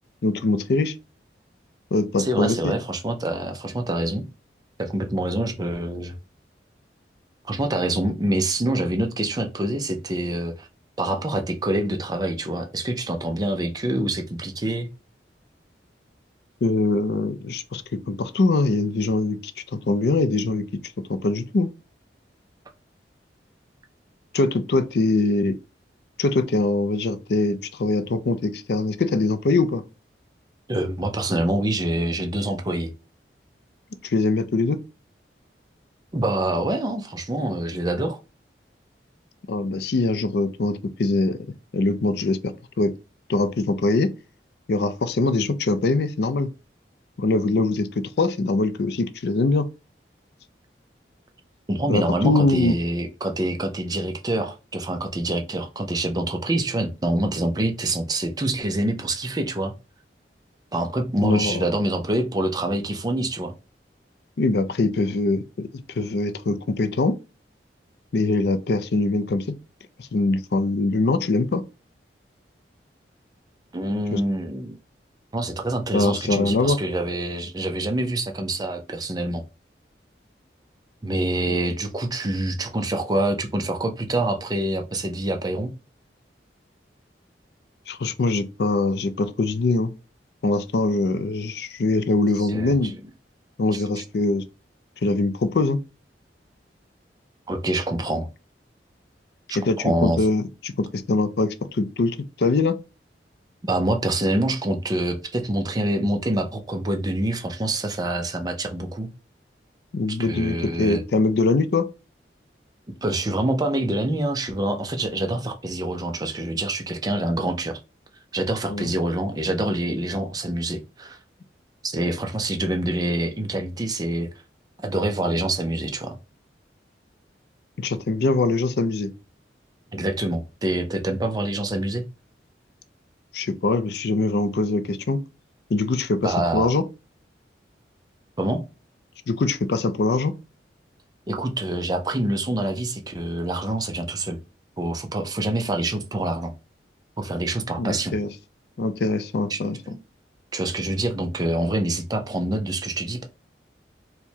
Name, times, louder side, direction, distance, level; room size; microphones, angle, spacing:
voice 1, 0.2-0.9 1.9-2.7 16.6-20.7 21.1-21.7 24.3-25.6 26.2-29.8 34.0-34.8 39.5-41.4 41.7-42.5 42.8-42.9 43.3-44.1 44.7-46.5 47.2-49.7 51.9-52.8 61.2-61.5 64.4-67.2 68.1-69.5 70.0-71.6 74.1-74.2 75.9-76.8 87.9-89.9 90.4-92.9 93.6-94.4 95.0-95.8 99.6-102.8 109.9-111.9 118.7-118.9 127.8-129.1 133.3-135.2 135.7-136.8 139.3-140.3 147.8-148.3 148.8-149.8, left 3 dB, 60° left, 0.4 m, -23 dB
voice 2, 2.2-4.2 4.8-6.2 7.5-10.7 11.0-14.9 30.7-32.9 36.1-38.2 51.7-59.7 60.7-63.5 73.7-74.8 75.3-79.4 81.0-85.7 92.4-92.9 93.7-94.0 97.5-98.3 99.8-100.2 103.6-109.1 110.2-111.0 113.0-117.8 118.3-121.2 121.8-124.3 124.8-126.2 129.9-132.1 136.2-136.7 138.4-138.6 141.3-144.4 144.8-146.5 147.2-148.1 149.5-149.6 149.9-150.0 150.5-153.2, right 1 dB, 20° right, 0.5 m, -26 dB
4.5 x 2.2 x 2.8 m
head